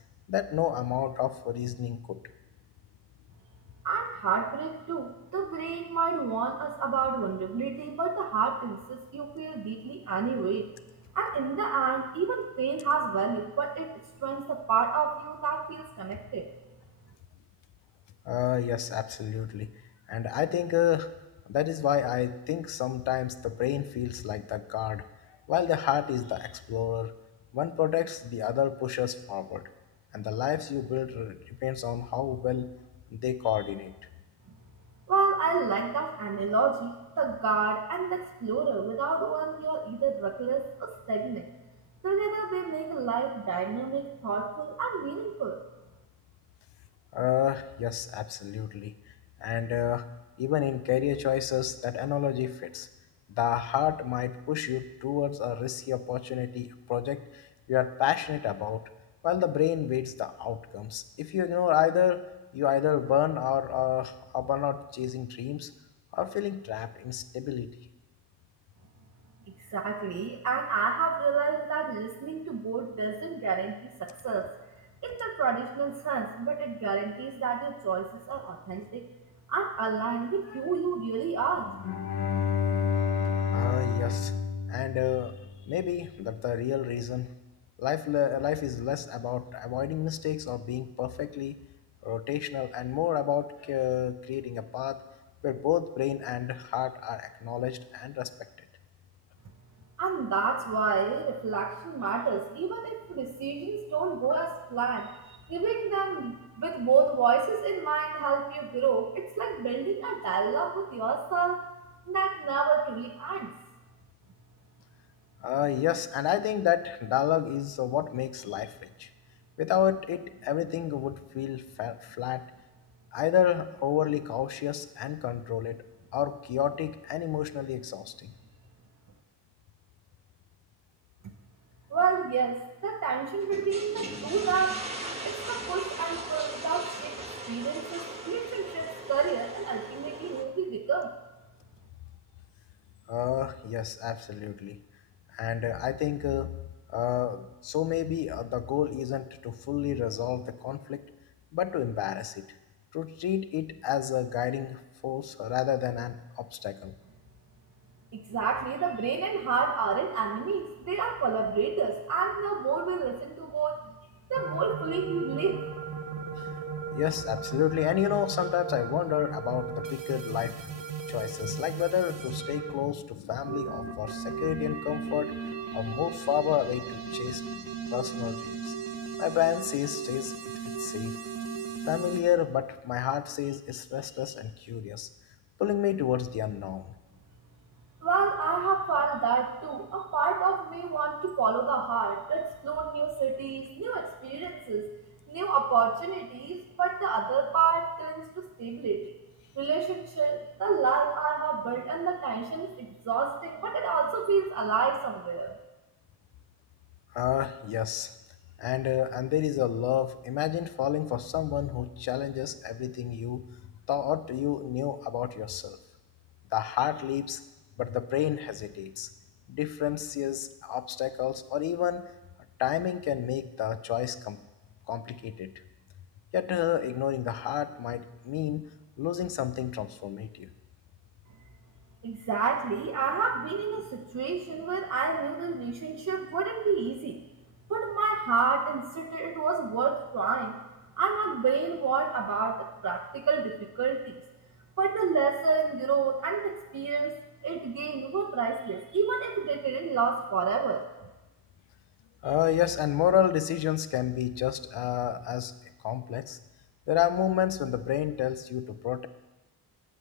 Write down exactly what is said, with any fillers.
that no amount of reasoning could. And heartbreak too. The brain might warn us about vulnerability, but the heart insists you feel deeply anyway. And in the end, even pain has value, but it strengthens the part of you that feels connected. Uh, yes, absolutely. And I think uh, that is why I think sometimes the brain feels like the guard, while the heart is the explorer. One protects, the other pushes forward. And the lives you build uh, depends on how well they coordinate. Well, I like that analogy, the guard and the explorer. Without one, you're either reckless or stagnant. Together, they make life dynamic, thoughtful, and meaningful. Uh, yes, absolutely. And uh, even in career choices, that analogy fits. The heart might push you towards a risky opportunity, a project you are passionate about, while the brain weights the outcomes. If you ignore either, you either burn or, uh, or burn out chasing dreams or feeling trapped in stability. Exactly, and I have realized that listening to both doesn't guarantee success in the traditional sense, but it guarantees that your choices are authentic and aligned with who you really are. Uh, yes, and uh, maybe that the real reason life le- life is less about avoiding mistakes or being perfectly rotational, and more about uh, creating a path where both brain and heart are acknowledged and respected. And that's why reflection matters, even if decisions don't go as planned. Giving them with both voices in mind help you grow. It's like building a dialogue with yourself that never truly ends. Uh, yes, and I think that dialogue is uh, what makes life rich. Without it, everything would feel fa- flat, either overly cautious and controlled, or chaotic and emotionally exhausting. Well, yes, the tension between the two that it's the push and pull that shape experiences, relationships, career, and ultimately who we become. Uh, yes, absolutely. And uh, I think uh, uh, so maybe uh, the goal isn't to fully resolve the conflict, but to embarrass it, to treat it as a guiding force rather than an obstacle. Exactly, the brain and heart aren't enemies, they are collaborators, and the more we listen to both, the more fully we live. Yes, absolutely. And you know, sometimes I wonder about the bigger life choices, like whether to stay close to family or for security and comfort, or move far away to chase personal dreams. My brain says stays it, it's safe, familiar, but my heart says it's restless and curious, pulling me towards the unknown. Well, I have felt that too. A part of me wants to follow the heart, to explore new cities, new experiences, new opportunities, but the other part clings to stability. Relationship, the life I have built, and the tension is exhausting, but it also feels alive somewhere. Ah, yes. And uh, and there is a love. Imagine falling for someone who challenges everything you thought you knew about yourself. The heart leaps, but the brain hesitates. Differences, obstacles, or even timing can make the choice com- complicated. Yet, uh, ignoring the heart might mean losing something transformative. Exactly. I have been in a situation where I knew the relationship wouldn't be easy, but my heart insisted it was worth trying, and my brain warned about the practical difficulties. But the lesson, growth, and the experience it gained were priceless, even if they didn't last forever. Uh, yes, and moral decisions can be just uh, as complex. There are moments when the brain tells you to protect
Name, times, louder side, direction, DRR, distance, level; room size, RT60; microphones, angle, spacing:
voice 1, 0.3-2.2 18.3-19.7 20.1-21.1 21.5-25.0 25.5-27.1 27.5-29.6 30.1-32.7 33.1-33.9 47.1-48.9 49.4-50.0 50.4-52.9 53.4-58.8 59.2-62.2 62.5-65.7 66.1-67.7 80.5-80.6 83.5-84.3 84.7-85.3 85.7-87.3 87.8-91.6 92.0-95.0 95.4-98.3 104.4-104.5 115.4-119.1 119.6-122.4 123.1-125.8 126.1-128.3 143.1-144.8 145.3-146.5 146.9-151.0 151.5-152.4 152.9-156.9 166.9-178.7 179.2-180.3 180.8-181.1 181.9-185.1 185.6-186.9 207.1-208.1 208.6-213.4 213.9-215.8 216.5-217.4 217.8-219.1 219.5-222.0 222.6-224.4 224.9-225.5 226.3-228.6 229.0-230.5 252.2-255.5 255.8-256.4 256.9-259.1, left 12 dB, 85° left, 13 dB, 0.6 m, -29 dB
voice 2, 3.8-10.7 11.1-13.9 14.2-16.5 35.1-36.9 37.2-41.4 42.0-45.6 69.6-74.5 75.0-79.0 79.5-81.7 100.0-111.6 112.1-113.5 131.9-134.9 135.2-137.1 137.5-141.1 158.1-163.8 164.3-165.6 188.0-194.9 195.3-198.2 198.6-199.1 199.6-205.5 232.0-237.2 237.7-240.6 241.0-244.1 244.8-247.1 247.4-250.8, right 6 dB, 45° right, 0 dB, 0.9 m, -29 dB
Bowed string instrument, 81.7-85.7, left 6 dB, 65° left, 0.9 m, -29 dB
sound 1, 133.4-140.4, right 1 dB, 15° right, 1.5 m, -39 dB
sound 2, 164.3-172.7 173.3-182.2, right 6 dB, 90° right, 1.0 m, -36 dB
8.0 x 5.7 x 7.7 m, 1.1 s
cardioid pair, 60°, 42 cm